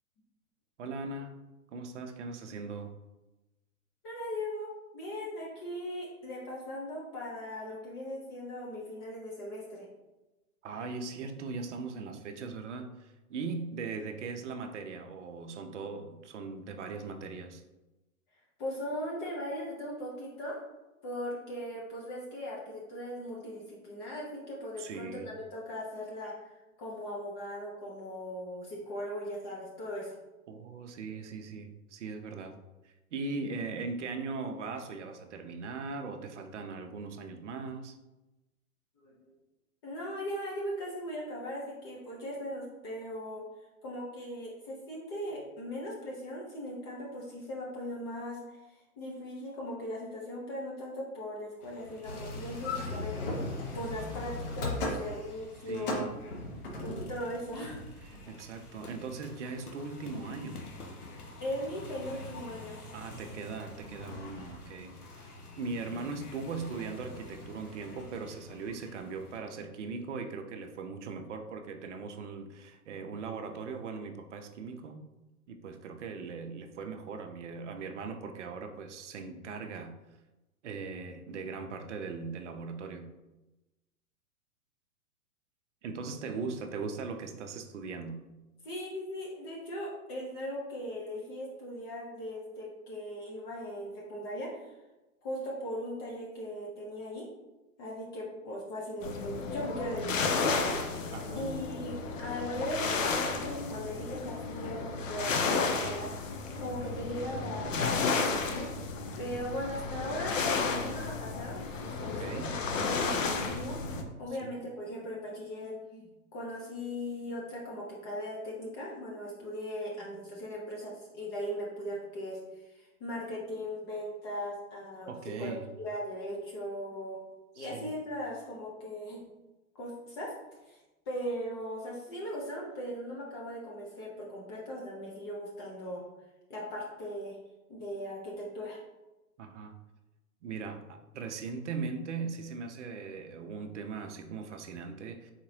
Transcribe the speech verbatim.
Hola Ana, ¿cómo estás? ¿Qué andas haciendo? Hola Diego, bien, aquí repasando para lo que viene siendo mi finales de semestre. Ay, es cierto, ya estamos en las fechas, ¿verdad? ¿Y de, de qué es la materia? ¿O son todo, son de varias materias? Pues son de varias de todo un poquito, porque pues ves que arquitectura es multidisciplinar, así que pues de pronto también Sí. toca hacerla como abogado, como psicólogo, ya sabes, todo eso. Oh, sí, sí, sí, sí, es verdad. ¿Y eh, en qué año vas o ya vas a terminar o te faltan algunos años más? No, ya, ya casi voy a acabar, así que pues ya es menos, pero como que se siente menos presión, sin en cambio pues sí se va poniendo más difícil como que la situación, pero no tanto por la escuela, sino pues no empiezas a ver por las prácticas, tu servicio Sí, y todo eso. exacto. Entonces ya es tu último año. Es mi penúltimo año. Ah, te queda, te queda uno, ok. Mi hermano estuvo estudiando arquitectura un tiempo, pero se salió y se cambió para ser químico y creo que le fue mucho mejor porque tenemos un, eh, un laboratorio. Bueno, mi papá es químico y pues creo que le, le fue mejor a mi, a mi hermano porque ahora pues se encarga eh, de gran parte del, del laboratorio. Entonces te gusta, te gusta lo que estás estudiando. Sí, sí, sí, de hecho es algo que elegí estudiar desde que iba en secundaria, justo por un taller que tenía ahí. Así que pues fácil dije, yo me quiero dedicar a esto. Y a la mayoría de las personas dicen que cuando eliges así algo que te apasione, como que te llegas a enfocar en ello. Pero bueno, hasta ahora los exámenes no me pasaron, Ok, este, sí me fue muchísimo. sí, Obviamente, por ejemplo, en bachiller conocí otra como que carrera técnica. Bueno, estudié administración de empresas y de ahí me pude lo que es marketing, ventas, ah, ok. psicología, derecho y así Sí. otras como que cosas. Pero, o sea, sí me gustaron, pero no me acabo de convencer por completo. O sea, me siguió gustando la parte de arquitectura. Ajá. Mira, recientemente sí se me hace un tema así como fascinante.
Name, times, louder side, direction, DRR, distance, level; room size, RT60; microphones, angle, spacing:
voice 1, 0.8-1.4 1.7-2.9 10.6-17.6 24.8-25.3 30.5-32.6 32.8-38.0 55.7-56.2 57.2-57.3 58.0-60.7 62.9-65.3 65.6-75.0 75.5-79.9 80.6-83.1 85.8-88.2 101.1-101.5 112.0-112.6 114.4-114.5 125.1-125.7 127.6-127.9 139.4-139.7 140.4-145.3, right 4 dB, 50° right, 6 dB, 0.6 m, -39 dB
voice 2, 4.0-9.9 18.6-20.6 21.0-26.3 26.8-30.2 39.0-39.3 39.8-43.4 43.8-48.6 49.0-53.1 53.7-56.0 56.8-57.8 61.4-62.8 88.6-94.7 95.2-97.3 97.8-100.8 101.3-108.7 109.2-110.4 110.6-125.1 125.4-127.2 127.5-129.2 129.7-130.3 130.7-130.8 131.1-136.0 136.5-137.4 137.7-138.8, equal, 20° left, -4 dB, 0.5 m, -39 dB
sound 1, 51.6-69.4, left 2 dB, 75° left, 1.0 m, -49 dB
sound 2, 52.0-58.7 63.8-64.7, left 2 dB, 35° left, 1.0 m, -38 dB
sound 3, 99.0-114.0, left 4 dB, 60° left, 0.7 m, -33 dB
4.0 x 3.6 x 3.1 m, 1.0 s
figure-of-eight pair, 115°, 45 cm